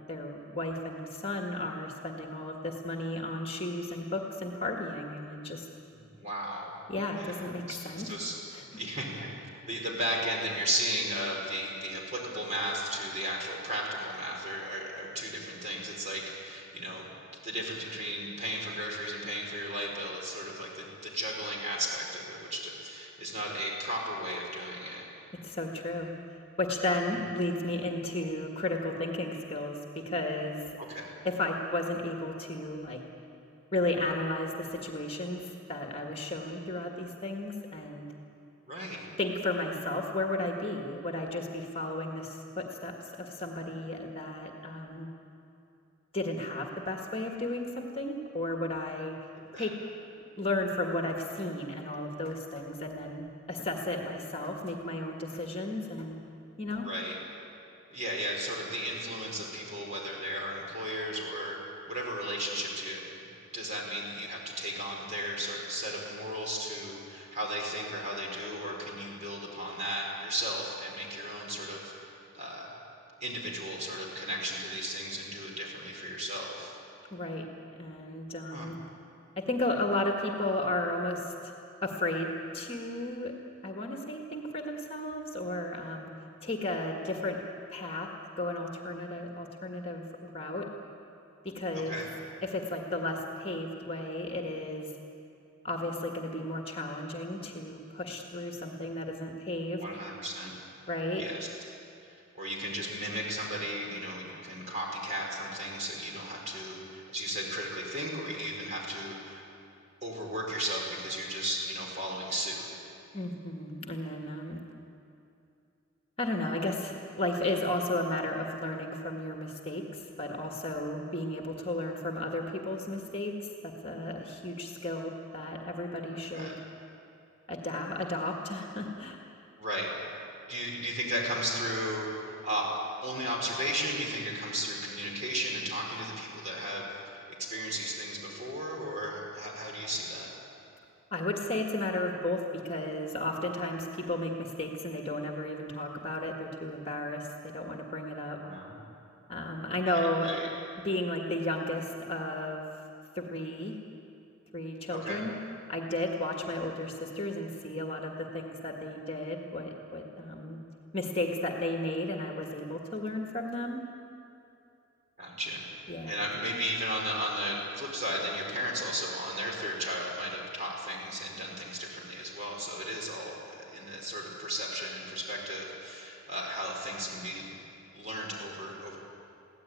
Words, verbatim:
their wife and son are spending all of this money on shoes and books and partying, and it just, yeah, it doesn't make sense. So it's yeah, the the back end that you're seeing of the the applicable math to the actual practical math are are, are two different things. It's like, you know, the difference between paying for groceries and paying for your light bill. It's sort of like the the juggling aspect of it, which d- is not a proper way of doing it. It's so true. Which then leads me into critical thinking skills because Okay. if I wasn't able to like really analyze the situations that I was shown throughout these things and Right. think for myself, where would I be? Would I just be following the footsteps of somebody that um, didn't have the best way of doing something? Or would I take learn from what I've seen and all of those things and then assess it myself, make my own decisions and you know? Right. Yeah, yeah, sort of the influence of people, whether they are employers or whatever relationship to does that mean that you have to take on their sort set of morals to how they think or how they do, or can you build upon that yourself and make your own sort of uh, individual sort of connection to these things and do it differently for yourself? Right. And Huh. um I think a, a lot of people are almost afraid to, I want to say, think for themselves or um, take a different path, go an alternative alternative route. Because Okay. if it's like the less paved way, it is obviously going to be more challenging to push through something that isn't paved, one hundred percent. right? Yes. Or you can just mimic somebody, you know, you can copycat from things that you don't have to, as you said, critically think, or you even have to overwork yourself because you're just, you know, following suit. hmm And then um, I don't know. I guess life is also a matter of learning from your mistakes, but also being able to learn from other people's mistakes. That's a huge skill that everybody should adapt, adopt. Right. Do you do you think that comes through uh, only observation? Do you think it comes through communication and talking to the people that have experienced these things before, or how, how do you see that? I would say it's a matter of both because oftentimes people make mistakes and they don't ever even talk about it. They're too embarrassed. They don't want to bring it up. Um, I Right, know right. being like the youngest of three, three Okay. children, I did watch my older sisters and see a lot of the things that they did, what what um, mistakes that they made, and I was able to learn from them. Gotcha. Yeah. And uh, maybe even on the on the flip side, then your parents also on their third child might have taught things and done things differently as well. So it is all uh, in the sort of perception and perspective, uh, how things can be learnt over over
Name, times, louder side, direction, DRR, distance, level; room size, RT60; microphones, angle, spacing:
voice 1, 0.1-5.7 6.9-8.1 8.5-8.6 25.4-26.1 26.6-30.6 31.2-33.0 33.7-38.1 39.2-45.1 46.1-49.2 49.5-49.7 50.4-56.2 56.6-56.9 77.1-77.4 77.7-78.8 79.4-81.5 81.8-83.4 83.6-86.1 86.4-87.4 87.7-88.1 88.4-90.7 91.4-92.0 92.4-94.9 95.6-99.8 100.9-101.3 113.1-114.6 116.2-126.6 127.5-129.2 141.1-148.4 149.3-150.3 150.8-152.7 153.2-153.8 154.5-155.4 155.7-160.6 160.9-163.8 165.9-166.2, left 1 dB, 30° left, 2 dB, 1.7 m, -34 dB
voice 2, 5.9-6.7 7.1-7.8 8.0-8.3 8.6-9.3 9.7-17.1 17.4-25.0 30.8-31.1 38.7-39.1 49.3-49.7 56.8-57.2 57.9-61.6 61.9-71.9 72.3-72.7 73.2-76.8 78.5-78.7 91.7-92.1 99.8-100.5 101.2-101.4 102.1-109.4 110.0-112.7 126.1-126.6 129.6-129.9 130.5-140.3 148.4-148.7 149.8-150.5 154.9-155.2 165.2-165.7 166.1-177.5 177.9-179.0, equal, 35° right, -1 dB, 5.0 m, -35 dB
23.0 x 16.5 x 9.3 m, 2.7 s
head